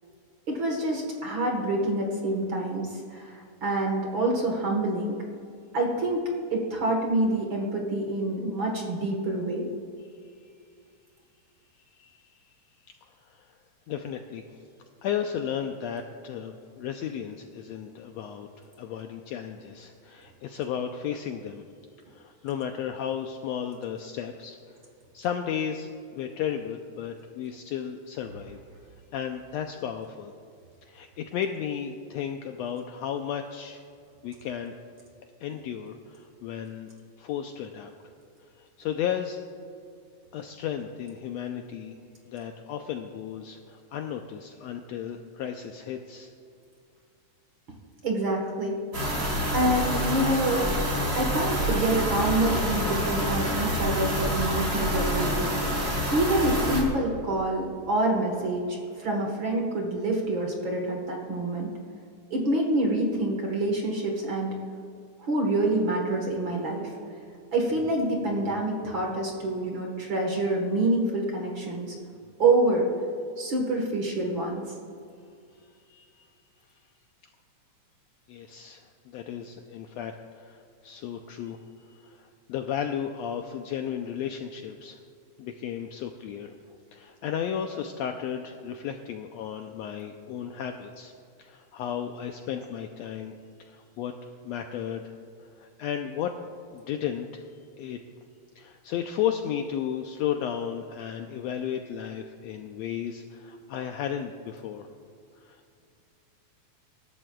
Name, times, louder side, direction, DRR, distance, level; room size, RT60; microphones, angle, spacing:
voice 1, 0.5-5.2 5.7-6.2 6.5-9.6 48.0-48.8 49.5-50.7 51.1-55.5 56.1-61.7 62.3-64.5 65.2-66.9 67.5-71.9 72.4-72.9 73.4-74.6, right 2 dB, 50° right, 1 dB, 1.7 m, -27 dB
voice 2, 13.9-14.4 15.0-21.6 22.1-24.6 25.1-28.6 29.1-30.3 30.8-33.8 34.2-34.8 35.4-36.9 37.2-37.9 38.6-39.4 40.3-41.9 42.3-46.3 75.9-76.3 78.3-81.6 82.0-85.0 85.4-86.5 86.9-91.1 91.4-94.1 94.4-95.1 95.6-96.3 96.7-97.5 97.8-98.0 98.6-104.9 105.4-105.6, left 9 dB, 80° left, 5 dB, 1.5 m, -34 dB
sound 1, 48.9-56.8, equal, 25° right, 3.1 m, -27 dB
24.0 x 12.5 x 2.3 m, 2.4 s
omnidirectional pair, 3.5 m